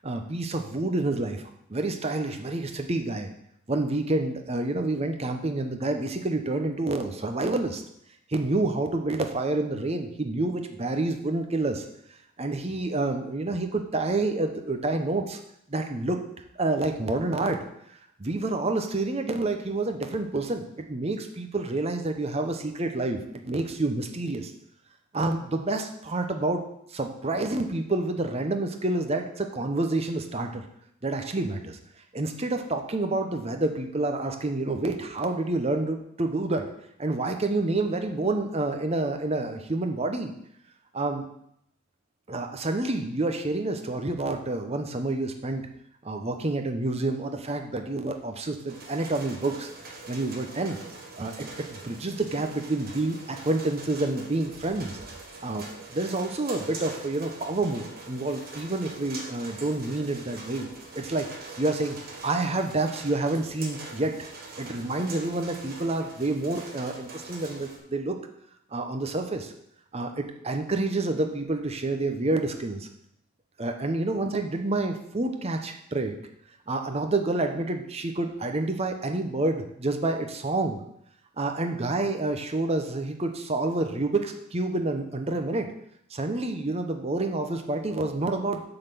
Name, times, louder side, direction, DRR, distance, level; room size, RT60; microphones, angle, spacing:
voice 1, 0.0-3.3 3.7-7.8 8.3-11.9 12.4-15.4 15.7-16.2 16.6-17.6 18.2-24.5 25.1-26.6 26.9-30.6 31.0-31.8 32.1-36.6 37.0-40.3 40.9-41.2 42.3-45.6 46.0-49.7 50.1-50.8 51.1-54.9 55.4-60.7 60.9-61.3 61.6-62.0 62.2-64.1 64.6-68.2 68.7-69.5 69.9-72.9 73.6-76.2 76.7-80.8 81.4-85.7 86.1-88.6, right 2 dB, 30° right, 6 dB, 0.8 m, -28 dB
sound 1, 48.7-67.8, right 3 dB, 50° right, 1.3 m, -43 dB
7.5 x 4.0 x 6.8 m, 0.74 s
head